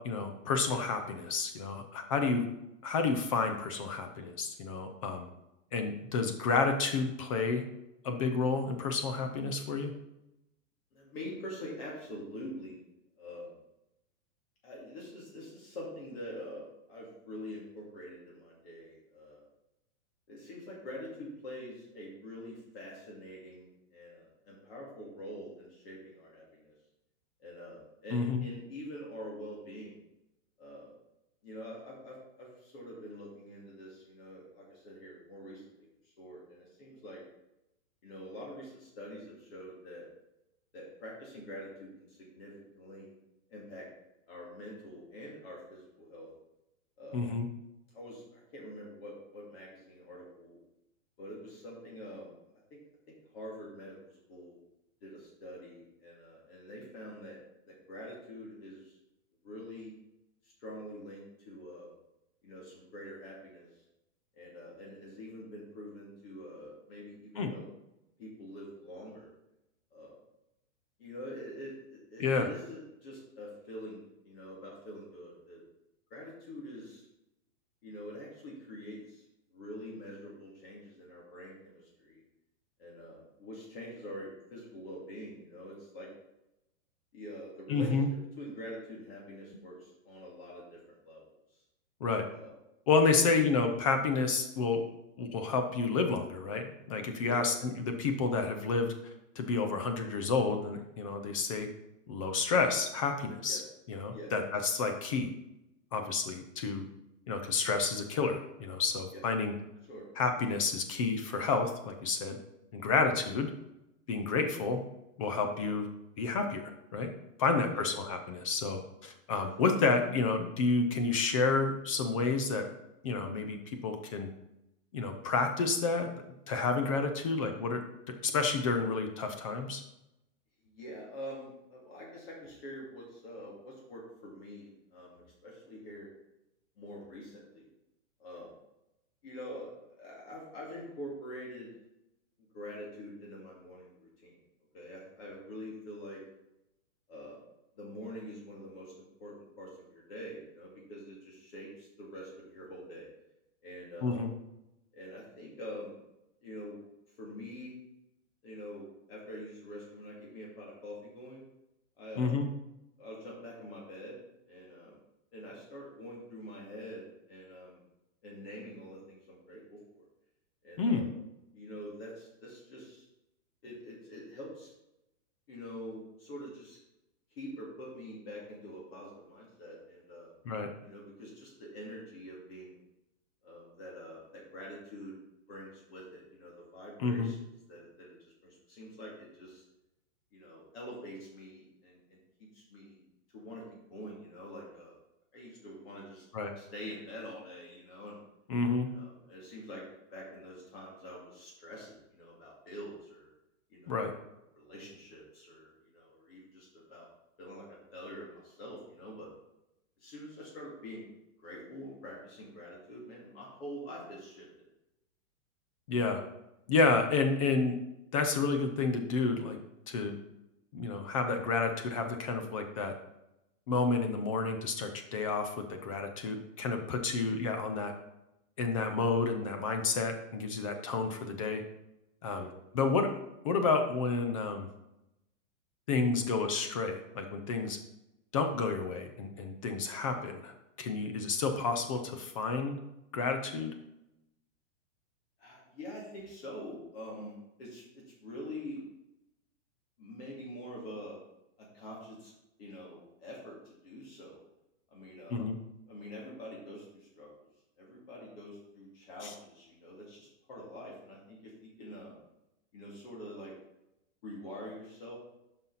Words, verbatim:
you know, personal happiness, you know, how do you how do you find personal happiness, you know? Um, and does gratitude play a big role in personal happiness for you? Uh, Me personally, absolutely. Um, I, this is this is something that uh, I've really incorporated in my day. Uh, it seems like gratitude plays a really fascinating and uh, and powerful role in shaping our happiness and um and Mhm. and even our well being. Uh, you know, I- I've I've I've sort of been looking into this. You know, like I said here, more recently for sure, and it seems like you know a lot of recent studies have showed that that practicing gratitude can significantly impact our mental and our physical health. Uh, Mhm. I was I can't remember what what magazine article, but it was something. Um, I think I think Harvard Medical School did a study, and uh, and they found that that gratitude is really strongly linked to um, you know some greater happiness, and uh, and has even been proven to uh, maybe even Hmm. help people live longer. Um, you know, it it it it it Yeah. isn't just a feeling, you know, about feeling good. Uh, gratitude is, you know, it actually creates really measurable changes in our brain chemistry, and um, which changes our physical well-being. You know, it's like the uh, the Mhm. relationship between gratitude and happiness works on a lot of different levels. Right. Um, Well, and they say, you know, happiness will will help you live longer, right? Like if you ask the people that have lived to be over one hundred years old, and you know, they say low stress, happiness, yes, you know, that yes, that's like key, obviously, to, you know, because stress is a killer, you know. So yeah, finding for sure. happiness is key for health, like you said, and gratitude, being grateful will help you be happier, right? Find that Yeah, personal happiness. So for um, with sure. that, you know, do you can you share some ways that, you know, maybe people can, you know, practice that to having gratitude? Like what are especially during really tough times? Yeah, um, uh, well, I guess I can share what's uh what's worked for me, um, especially here more recently. Um, you know, I- I've I've incorporated gratitude into my morning routine. Okay, I, I really feel like um, the morning is one of the most important parts of your day. You know, because it just shapes the rest of your whole day, and um, Mhm. and I think um, you know, for me, you know, after I use the restroom and I get me a pot of coffee going, I um, Mhm. I'll jump back in my bed and um, and I start going through my head and um, and naming all the things I'm grateful for, and Mm. uh, you know, that's that's just it. It's it helps, you know, sort of just keep or put me back into a positive mindset, and um, Right. you know, because just the energy of being um, that uh, that gratitude brings with it, you know, the Mhm. vibrations that that it just brings. It seems like it just, you know, elevates me and and keeps me to want to keep going. You know, like uh, I used to want to just Right. stay in bed all day, you know, and Mhm. and um, and it seems like back in those times I was stressing, you know, about bills or you know Right. relationships or you know or even just about feeling like a failure of myself, you know. But as soon as I started being grateful and practicing gratitude, man, my whole life has shifted. Yeah. Yeah, and and that's a really good thing to do, like to, you know, have that gratitude, have the kind of like that moment in the morning to start your day off with the gratitude kind of puts you, yeah, on that in that mode and that mindset and gives you that tone for the day. Um, but what what about when um, things go astray? Like when things don't go your way and, and things happen, can you? Is it still possible to find gratitude? Uh, yeah, I think so. Um, it's it's really maybe more of a a conscious, you know, effort to do so. I mean, uh, Hmm. I mean, everybody goes through struggles. Everybody goes through challenges. You know, that's just part of life. And I think if you can, uh, you know, sort of like rewire yourself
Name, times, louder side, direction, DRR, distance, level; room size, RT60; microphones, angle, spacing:
voice 1, 0.0-2.4 2.8-5.3 5.7-7.6 8.0-9.9 28.1-28.4 47.1-47.5 67.4-67.5 72.2-72.5 87.7-88.1 92.0-92.3 92.9-94.8 95.2-98.9 99.4-101.7 102.1-103.6 103.9-105.3 105.9-106.9 107.3-109.5 110.2-112.4 112.7-113.5 114.1-114.8 115.2-115.9 116.2-117.1 117.4-122.7 123.0-124.3 124.9-127.8 128.2-129.8 154.0-154.3 162.2-162.5 170.8-171.0 180.5-180.7 187.0-187.3 196.3-196.5 198.5-198.9 203.9-204.1 215.9-216.2 216.7-217.8 218.1-219.6 219.9-220.2 220.7-222.9 223.7-227.9 228.6-231.6 232.2-232.5 232.7-233.1 233.4-234.7 235.9-237.8 238.3-240.5 240.8-242.8 243.1-243.7 255.3-255.6 259.2-259.3, left 4 dB, 25° left, 6 dB, 0.5 m, -30 dB
voice 2, 10.9-12.8 13.2-13.5 14.6-19.5 20.3-26.7 27.4-30.0 30.6-31.0 31.4-37.2 38.0-40.1 40.7-43.1 43.5-43.9 44.3-46.3 47.0-47.3 47.9-50.6 51.2-52.4 53.3-54.0 54.3-54.6 55.0-57.4 57.7-59.0 59.4-59.9 60.6-61.9 62.4-63.7 64.3-67.6 68.2-69.3 69.9-70.2 71.0-75.6 76.1-77.0 77.8-79.2 79.5-82.2 82.8-86.1 87.1-88.0 88.4-90.8 91.0-91.2 92.3-92.5 93.1-93.3 97.2-97.5 103.5-103.6 104.1-104.3 105.9-106.2 109.1-109.2 109.9-110.1 114.4-114.6 115.6-115.7 117.4-117.8 119.6-119.7 130.6-136.1 136.8-137.7 138.2-138.5 139.2-141.7 142.5-144.4 144.7-146.2 147.1-147.4 147.7-153.1 153.6-154.3 154.9-156.0 156.4-156.8 157.2-157.8 158.4-161.4 162.0-162.4 163.0-164.2 164.5-165.0 165.3-167.8 168.2-170.0 170.6-171.1 171.5-173.0 173.6-174.7 175.5-176.8 177.3-180.3 180.8-182.8 183.4-185.2 185.5-189.6 190.3-192.2 192.5-193.0 193.3-193.6 193.9-195.0 195.3-196.3 196.6-198.2 198.9-199.8 200.1-203.3 203.7-204.3 204.5-207.1 207.4-209.3 210.0-211.1 211.4-214.7 227.0-227.2 232.3-232.5 245.4-248.8 250.0-251.2 251.7-252.3 252.6-254.4 254.9-255.5 255.9-257.5 257.8-262.2 262.7-263.5 264.2-265.2, equal, 50° left, -4 dB, 2.5 m, -46 dB
8.8 x 5.8 x 4.1 m, 0.87 s
hypercardioid pair, 160°, 39 cm